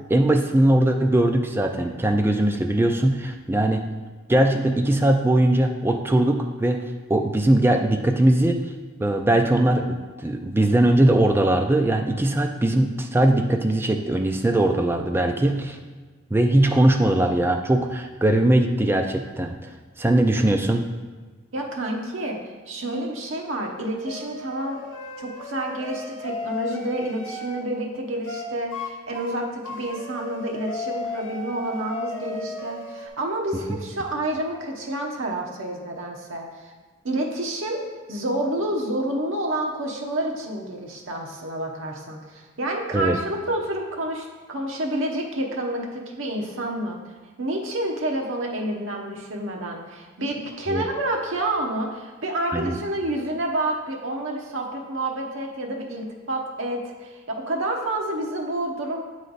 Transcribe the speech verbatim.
En basitinden orada gördük zaten. Kendi gözümüzle biliyorsun. Yani gerçekten iki saat boyunca oturduk ve o bizim gel- dikkatimizi e, belki onlar e, bizden önce de oradalardı. Yani iki saat bizim sadece dikkatimizi çekti. Öncesinde de oradalardı belki. Ve hiç konuşmadılar ya. Çok garibime gitti gerçekten. Sen ne düşünüyorsun? Ya kanki şöyle bir şey var. İletişim tamam çok güzel gelişti. Teknoloji de iletişimle birlikte gelişti. En uzaktaki bir insanla da iletişim kurabilme olanağımız gelişti. Ama Hı biz hep hı. şu ayrımı kaçıran taraftayız nedense. İletişim zorlu, zorunlu olan koşullar için gelişti aslına bakarsan. Yani Evet. karşılıklı oturup konuş, konuşabilecek yakınlıktaki bir insanla. Niçin telefonu elinden düşürmeden? Bir, bir kenara Evet. bırak ya onu. Bir Aynen. arkadaşının yüzüne bak, bir onunla bir sohbet muhabbet et ya da bir iltifat et. Ya o kadar fazla bizi bu durum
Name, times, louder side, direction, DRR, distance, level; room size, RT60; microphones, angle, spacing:
voice 1, 0.1-3.8 4.3-6.8 7.1-8.6 9.0-15.8 16.3-19.7 20.0-20.8 33.7-33.8 42.9-43.2 50.7-50.8 52.5-52.8, right 1 dB, 10° right, 4 dB, 0.3 m, -20 dB
voice 2, 21.5-22.4 22.7-24.8 25.2-36.7 37.0-37.8 38.1-47.0 47.4-59.0, right 1 dB, 70° right, 1 dB, 0.9 m, -29 dB
sound 1, 24.0-27.6 28.2-28.5 28.7-28.9 29.1-33.1, left 3 dB, 75° left, 0.9 m, -35 dB
8.5 x 3.2 x 4.0 m, 1.4 s
head